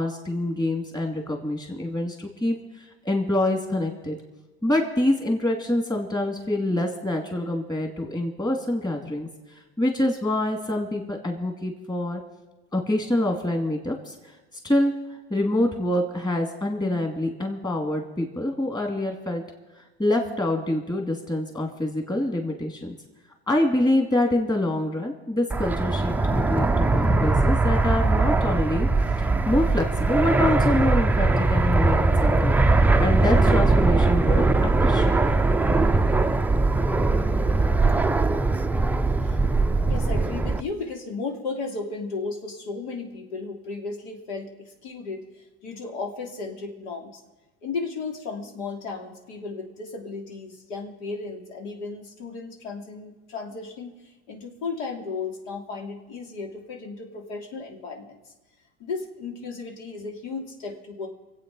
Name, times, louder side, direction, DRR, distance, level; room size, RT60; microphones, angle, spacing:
voice 1, 0.0-4.2 4.6-9.3 9.8-12.2 12.7-14.1 14.6-19.4 20.0-22.9 23.5-28.9 29.2-32.5 33.0-35.4, left 1 dB, 15° left, 3 dB, 2.6 m, -26 dB
Fixed-wing aircraft airplane, 25.5-40.6, right 3 dB, 5° right, 0.5 m, -21 dB
voice 2, 39.8-45.2 45.6-47.2 47.6-58.2 58.8-61.1, left 4 dB, 80° left, 1 dB, 2.9 m, -34 dB
25.0 x 8.4 x 5.5 m, 1.1 s
supercardioid pair, 115°, 30 cm